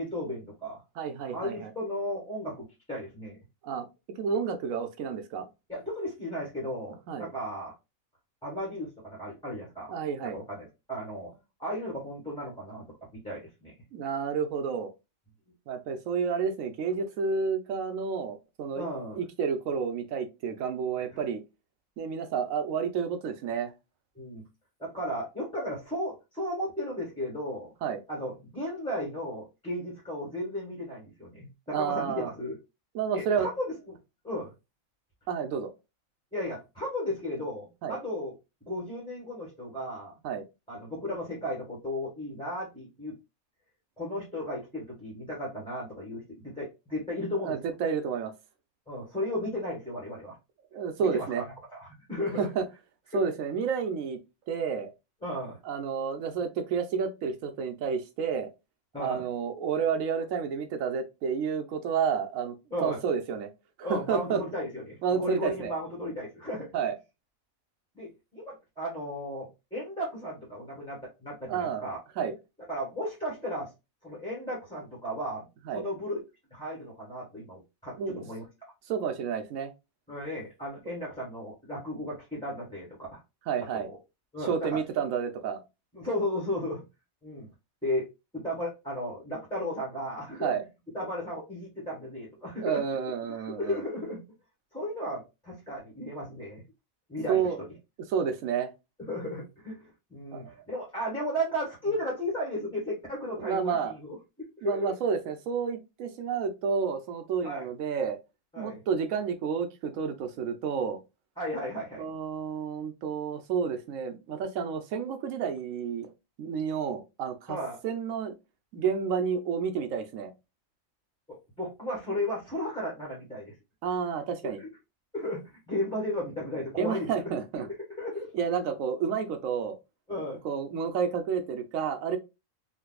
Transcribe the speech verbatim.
ベートーベンとか、はいはいはいはい、ああいう人の音楽を聴きたいですね。あ、結構音楽がお好きなんですか？いや、特に好きじゃないですけど、はい、なんか、アマディウスとかなんかあるじゃないですか。はいはい。わかんないです。あの、ああいうのが本当なのかなとか見たいですね。なるほど。やっぱりそういうあれですね、芸術家のその、うん、生きてる頃を見たいっていう願望はやっぱり、ね、皆さんあ終わりということですね。うん、だから、よくだからそう、そう思ってるんですけれど、はい、あの現在の芸術家を全然見てないんですよね。中山さん見てます？まあまあ、それは。多分です。うん。あ、はい、どうぞ。いやいや、多分ですけれど、はい、あとごじゅうねんごの人が、はい、あの僕らの世界のことをいいなっていう、この人が生きてるとき見たかったなとかいう人、絶対、絶対いると思うんですよ。絶対いると思います。うん、それを見てないんですよ、我々は。そうですね。そうですね。未来に行って、うん、あのそうやって悔しがってる人たちに対して、うん、あの俺はリアルタイムで見てたぜっていうことはあの、うん、楽しそうですよね。うん、マウント取りたいですよね。マウント取りたいですね。マウント取りたいです。はい。で、今、あの円楽さんとかお亡くなった、なったじゃないですか。はい。だから、もしかしたら、その円楽さんとかは、はい、その部類に入るのかなと今、ちょっと思いました。そうかもしれないですね。ね、あの円楽さんの落語が聞けたんだぜとか。はいはい。笑点見てたんだぜとか。そうそうそうそう。うん。で、歌丸、あの、楽太郎さんが、はい、歌丸さんをいじってたんだぜとか。そういうのは確かに見えますね。未来の人に。そう、そうですね。うん、でも、あ、でもなんかスケールが小さいですね、せっかくのタイムマシンを。まあまあ、まあまあそうですね。そう言ってしまうと、その通りなので、はいはい、もっと時間軸を大きく取るとすると、はいはいはいはい。うーんと、そうですね。私、あの、戦国時代の、あの合戦の現場にを見てみたいですね。僕はそれは空からなら見たいです。ああ、確かに。現場では見たくないと怖いです。いや、なんかこう、うまいこと、うん、こう、物陰隠れてるか、ある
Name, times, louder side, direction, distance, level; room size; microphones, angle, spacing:
voice 1, 0.0-0.8 1.3-3.4 5.7-7.7 8.4-9.9 10.3-11.3 11.6-13.7 18.7-19.2 24.1-24.4 24.8-27.7 28.1-32.5 33.1-34.0 34.2-34.5 36.3-38.3 38.7-40.2 40.7-43.1 44.0-47.6 48.9-50.4 51.0-51.4 51.7-52.5 53.1-53.2 55.2-55.6 58.9-59.2 62.7-63.0 63.8-66.7 67.9-72.0 72.7-73.7 74.0-75.5 75.7-76.1 76.5-78.4 80.1-83.2 83.7-83.9 84.3-84.8 85.9-86.8 87.2-87.5 87.8-88.1 88.3-90.6 90.9-92.8 93.4-94.2 94.7-96.6 97.1-97.4 99.0-104.9 107.4-107.7 108.5-108.8 111.4-112.1 117.5-117.8 121.3-123.5 124.6-124.7 125.1-127.1 128.0-128.3 130.1-130.4, left 1 dB, 5° left, 1.2 m, -35 dB
voice 2, 1.0-1.7 3.6-3.9 4.2-5.5 7.1-7.3 9.9-10.4 13.9-14.9 15.7-18.9 19.2-21.4 22.0-23.7 27.8-28.0 31.7-32.3 32.9-33.5 35.3-35.7 37.8-38.0 40.2-40.4 47.4-48.3 50.7-51.4 52.4-52.6 53.1-54.2 54.5-54.9 55.6-58.5 59.0-63.5 63.8-64.4 65.0-65.8 66.7-67.0 71.5-71.8 72.2-72.3 75.7-75.8 78.0-78.2 78.9-79.7 83.5-83.9 84.4-85.6 90.4-90.6 92.6-93.8 97.3-97.6 98.1-98.7 100.3-100.6 103.4-103.9 104.6-108.2 108.6-111.0 112.0-116.1 116.4-117.6 117.8-118.3 118.7-120.3 123.8-124.6 126.8-127.7 128.3-129.7 130.4-132.2, right 6 dB, 75° right, 1.0 m, -30 dB
3.8 x 2.5 x 2.3 m
omnidirectional pair, 1.5 m